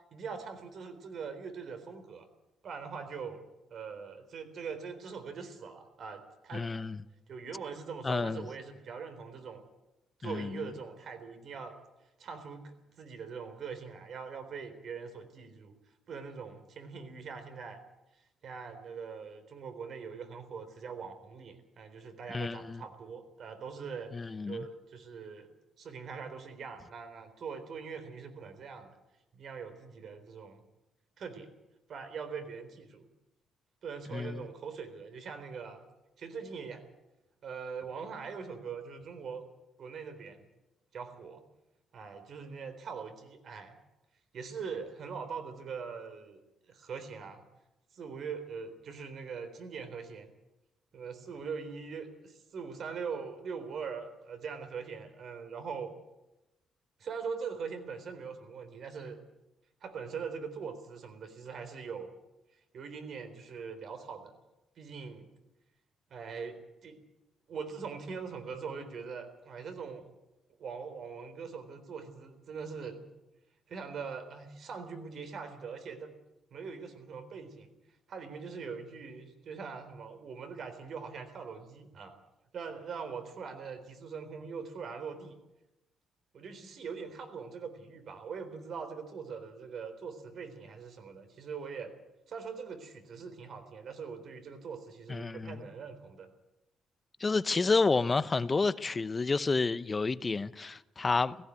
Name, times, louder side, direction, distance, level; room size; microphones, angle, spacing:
voice 1, 0.1-2.3 2.6-3.4 3.7-6.7 7.3-9.6 10.2-11.7 12.2-15.7 16.1-17.8 18.4-25.5 25.8-28.9 29.3-30.6 31.2-31.5 31.9-33.1 33.8-35.8 36.2-36.8 37.4-39.4 39.8-40.4 40.9-41.4 41.9-43.8 44.3-46.4 46.7-47.4 47.9-50.3 50.9-55.9 57.0-59.2 59.8-62.1 62.7-64.3 64.8-65.3 66.1-67.0 67.5-70.0 70.6-73.0 73.7-76.1 76.5-77.7 78.1-82.1 82.5-85.4 86.3-91.9 92.3-96.3, right 5 dB, 60° right, 3.8 m, -42 dB
voice 2, 6.5-7.0 8.0-8.4 10.2-10.6 22.3-22.8 24.1-24.6 34.1-34.5 95.1-95.6 97.2-101.4, left 4 dB, 30° left, 0.8 m, -30 dB
17.0 x 16.5 x 9.4 m
cardioid pair, 90°, 0 cm